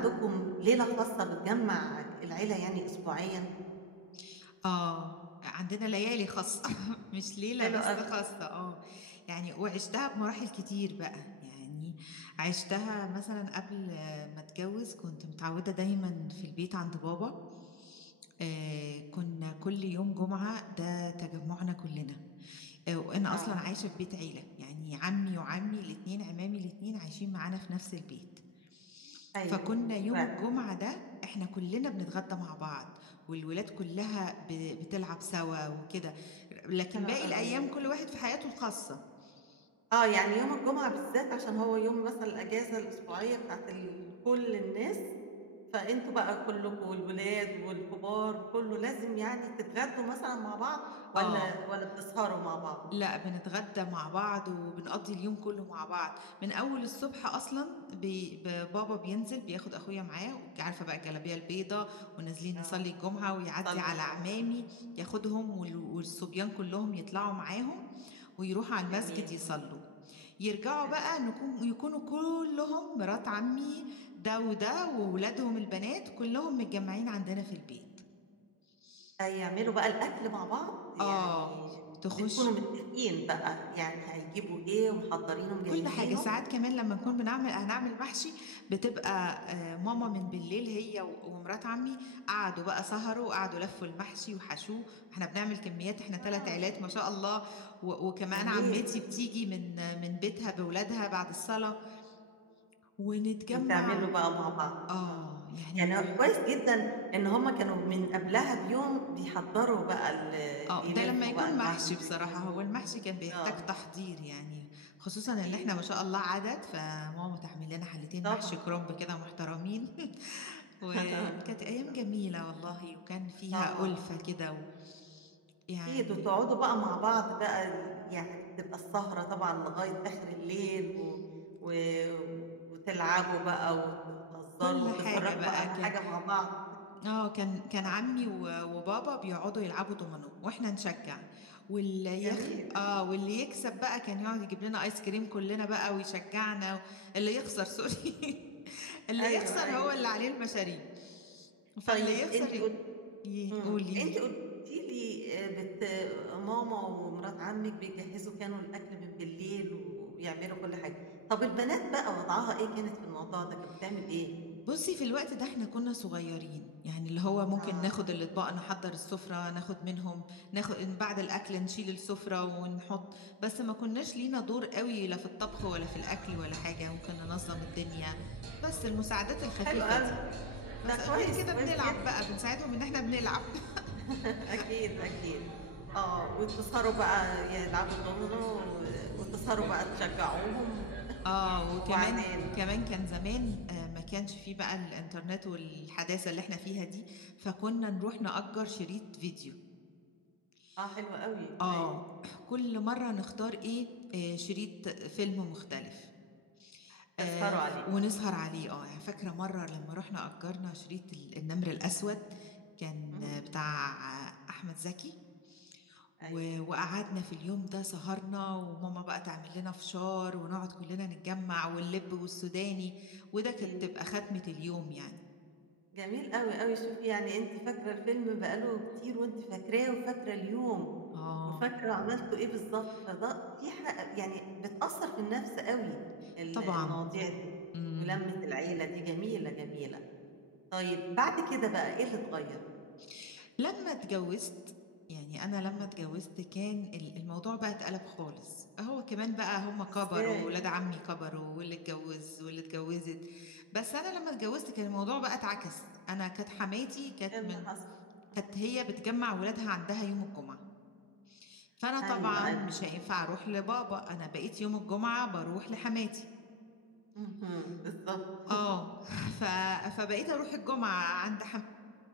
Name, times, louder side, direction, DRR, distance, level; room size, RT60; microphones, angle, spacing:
voice 1, 0.0-3.5 7.6-8.0 23.3-23.6 29.3-29.6 30.1-30.3 36.9-37.5 39.9-45.0 45.7-50.8 51.1-52.8 62.5-62.8 63.6-63.8 64.1-64.2 68.9-69.3 70.8-70.9 79.2-81.8 82.4-82.6 82.9-86.2 89.9-90.0 96.2-96.6 98.3-98.8 103.5-104.7 105.0-105.2 105.8-106.8 107.1-112.7 113.3-113.6 115.4-115.6 118.2-118.6 120.9-121.4 123.5-123.9 125.9-128.5 128.7-131.2 131.6-136.5 137.8-138.0 142.2-142.6 149.2-149.9 151.9-152.7 153.5-154.3 154.7-160.9 161.3-164.3 167.6-167.9 179.6-180.1 180.8-182.0 184.1-185.4 185.9-190.9 191.8-192.5 200.8-201.9 207.2-207.8 209.4-209.5 213.1-213.4 216.2-216.4 223.6-223.8 225.9-230.9 231.6-233.3 233.6-236.0 236.4-237.3 238.0-240.0 240.7-242.6 245.6-245.9 250.1-250.5 257.3-257.8 262.0-262.6 267.1-268.2, right 5 dB, 60° right, 4 dB, 1.4 m, -34 dB
voice 2, 4.1-17.3 17.8-18.1 18.4-28.2 28.7-39.3 51.2-51.6 52.9-69.8 70.1-77.8 78.8-79.2 81.0-82.5 85.7-102.1 103.0-104.1 104.9-106.0 110.7-121.3 121.6-125.3 125.7-126.2 134.6-135.9 137.0-148.3 148.7-151.5 151.8-152.6 153.2-154.2 164.7-180.0 180.8-183.7 184.5-184.6 185.1-185.3 191.2-192.2 192.5-199.6 200.6-201.1 201.6-203.9 204.1-206.1 206.6-207.6 207.9-215.1 215.5-225.2 231.1-231.6 236.5-237.1 237.7-238.2 243.0-244.5 245.1-257.7 258.3-260.6 261.3-266.2 267.5-267.7 268.5-271.6, left 5 dB, 40° left, 9 dB, 0.6 m, -37 dB
sound 1, 175.4-193.6, right 3 dB, 80° right, 1.8 m, -43 dB
19.0 x 10.5 x 4.5 m, 2.6 s
wide cardioid pair, 140°, 41 cm